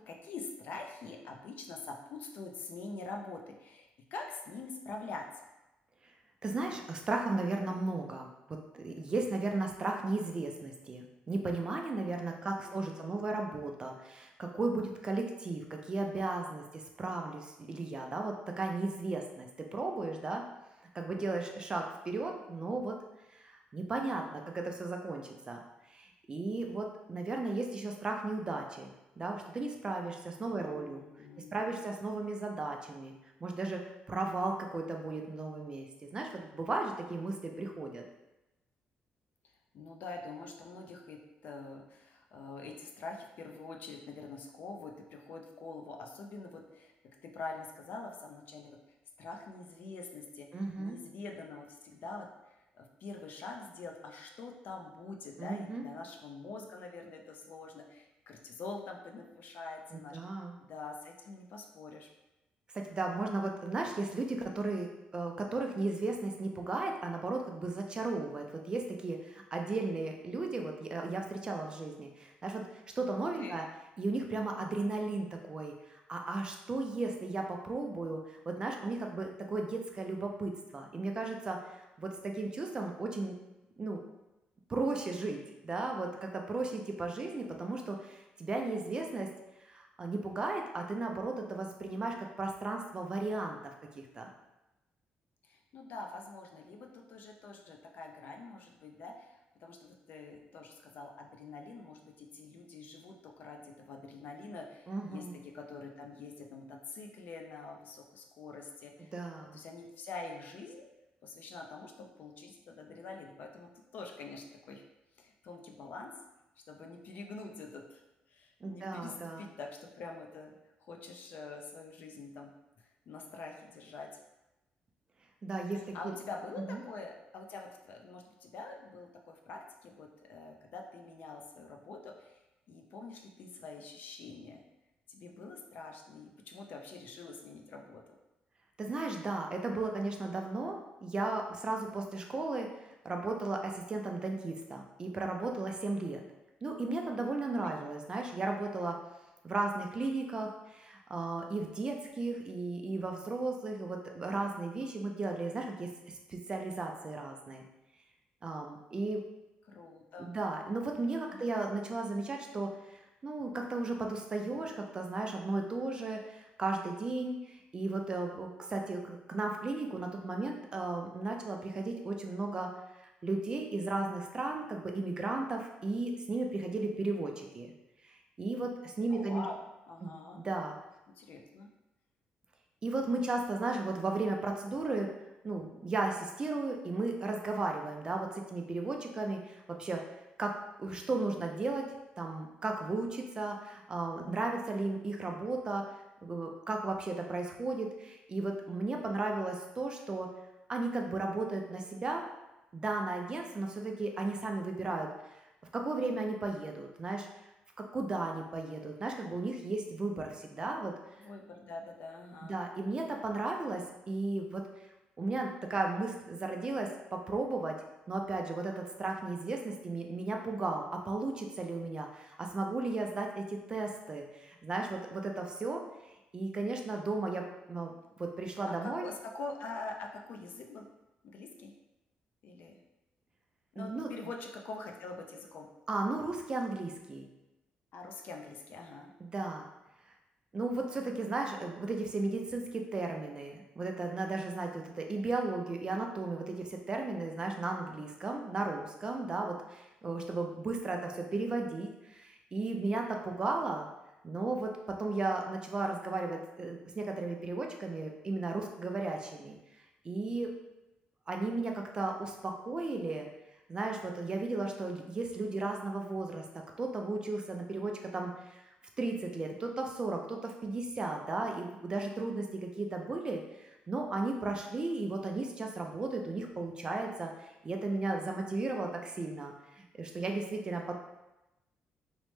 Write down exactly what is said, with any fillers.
Какие страхи обычно сопутствуют смене работы и как с ними справляться? Ты знаешь, страхов, наверное, много. Вот есть, наверное, страх неизвестности, непонимание, наверное, как сложится новая работа, какой будет коллектив, какие обязанности, справлюсь ли я, да, вот такая неизвестность. Ты пробуешь, да, как бы делаешь шаг вперед, но вот непонятно, как это все закончится. И вот, наверное, есть еще страх неудачи, да, что ты не справишься с новой ролью, не справишься с новыми задачами, может даже провал какой-то будет в новом месте. Знаешь, вот бывают же такие мысли приходят. Ну да, я думаю, что многих это, э, эти страхи в первую очередь, наверное, сковывают и приходят в голову. Особенно, вот, как ты правильно сказала в самом начале, вот, страх неизвестности, Мгм. неизведанного. Всегда вот, в первый шаг сделать, а что там будет, да, и для Мгм. нашего мозга, наверное, это сложно. Кортизол там повышается наш. Да. Да, с этим не поспоришь. Кстати, да, можно вот, знаешь, есть люди, которые, э, которых неизвестность не пугает, а наоборот как бы зачаровывает. Вот есть такие отдельные люди, вот я, я встречала в жизни, знаешь, вот что-то Ух ты! новенькое, и у них прямо адреналин такой. А, а что если я попробую? Вот знаешь, у них как бы такое детское любопытство. И мне кажется, вот с таким чувством очень, ну, проще жить, да, вот как-то проще идти по жизни, потому что тебя неизвестность а, не пугает, а ты наоборот это воспринимаешь как пространство вариантов каких-то. Ну да, возможно. Либо тут уже тоже такая грань может быть, да, потому что вот ты тоже сказал адреналин, может быть, эти люди живут только ради этого адреналина. Есть Мгм. такие, которые там ездят на мотоцикле на высокой скорости. То Да. есть они, вся их жизнь посвящена тому, чтобы получить этот адреналин. Поэтому тут тоже, конечно, такой тонкий баланс, чтобы не перегнуть этот, не Да, да. переступить так, что прям это хочешь э, свою жизнь там на страхе держать. Да, есть А у такие. тебя было Мгм. такое, а у тебя вот, э, может, у тебя было такое в практике, вот, э, когда ты меняла свою работу, и помнишь ли ты свои ощущения? Тебе было страшно, и почему ты вообще решила сменить работу? Ты знаешь, да, это было, конечно, давно. Я сразу после школы работала ассистентом дантиста и проработала семь лет. Ну, и мне это довольно нравилось, знаешь, я работала в разных клиниках, а, и в детских, и, и во взрослых, и вот разные вещи мы делали, знаешь, какие специализации разные. Ам, И Круто. да, но вот мне как-то я начала замечать, что, ну, как-то уже подустаешь, как-то, знаешь, одно и то же каждый день. И вот, э, кстати, к к нам в клинику на тот момент э, начало приходить очень много людей из разных стран, как бы иммигрантов, и с ними приходили переводчики. И вот с О, ними, конечно, вау, ага, да. интересно. И вот мы часто, знаешь, вот во время процедуры, ну, я ассистирую, и мы разговариваем, да, вот с этими переводчиками, вообще, как, что нужно делать, там, как выучиться, а, нравится ли им их работа, э, как вообще это происходит. И вот мне понравилось то, что они как бы работают на себя, да, на агентство, но все-таки они сами выбирают, в какое время они поедут, знаешь, в ка- куда они поедут, знаешь, как бы у них есть выбор всегда, вот. Выбор, да-да-да, ага. Да, и мне это понравилось, и вот у меня такая мысль зародилась попробовать, но опять же, вот этот страх неизвестности ме- меня пугал, а получится ли у меня, а смогу ли я сдать эти тесты, знаешь, вот, вот это все. И, конечно, дома я ну, вот пришла А какой, домой, с какой, а, а какой язык был? Английский? Или... Ну, ну, переводчик какого хотела быть языком? а, ну, русский, английский, А, русский, английский, ага. да. Ну, вот все-таки, знаешь, э, вот эти все медицинские термины, вот это надо даже знать вот это и биологию, и анатомию, вот эти все термины, знаешь, на английском, на русском, да, вот, э, чтобы быстро это все переводить. И меня это пугало, но вот потом я начала разговаривать э, с некоторыми переводчиками, именно русскоговорящими, и они меня как-то успокоили. Знаешь, вот я видела, что есть люди разного возраста. Кто-то выучился на переводчика там в тридцать лет, кто-то в сорок, кто-то в пятьдесят, да, и даже трудности какие-то были, но они прошли, и вот они сейчас работают, у них получается, и это меня замотивировало так сильно, э, что я действительно под-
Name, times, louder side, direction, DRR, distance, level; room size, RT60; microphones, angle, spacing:
voice 1, 0.0-5.5 12.6-13.6 30.5-31.9 39.7-46.9 47.2-48.8 49.2-60.2 60.6-62.1 73.4-73.6 95.4-109.1 109.5-110.9 111.2-114.8 115.2-116.1 116.7-118.0 118.3-120.5 120.8-122.5 122.8-124.1 125.7-132.4 132.7-134.6 135.1-138.0 147.5-147.7 159.7-160.4 161.3-161.5 179.1-179.6 179.9-180.4 181.2-181.7 211.2-212.6 228.6-230.9 231.2-231.7 232.4-232.8 233.7-235.7 237.9-239.1, left 3 dB, 65° left, 2 dB, 0.4 m, -45 dB
voice 2, 6.4-20.4 20.9-23.0 23.3-25.6 25.9-31.0 31.4-33.1 33.4-38.0 50.5-51.0 55.4-55.8 59.9-60.5 62.7-64.9 65.1-72.6 73.0-73.6 74.0-83.4 83.8-84.0 84.7-89.3 89.7-93.6 93.9-94.3 104.9-105.3 109.1-109.6 118.6-119.4 125.4-126.1 126.7-126.8 138.8-142.7 143.0-146.2 146.6-149.0 149.4-157.6 158.4-159.2 160.2-172.7 173.2-177.7 178.1-179.4 180.0-180.8 182.8-185.1 185.4-190.0 190.4-191.9 192.2-195.8 196.2-200.3 200.7-202.2 202.7-205.1 205.7-207.3 207.9-210.9 212.4-214.6 215.2-217.8 218.1-229.1 233.8-234.1 235.9-237.3 239.2-239.7 240.1-240.2 240.5-253.9 254.2-259.6 260.0-260.5 261.3-263.3 263.7-266.4 266.8-268.6 269.0-280.9, right 3 dB, 30° right, 2 dB, 0.3 m, -35 dB
3.1 x 2.0 x 3.0 m, 0.97 s
cardioid pair, 145°, 3 cm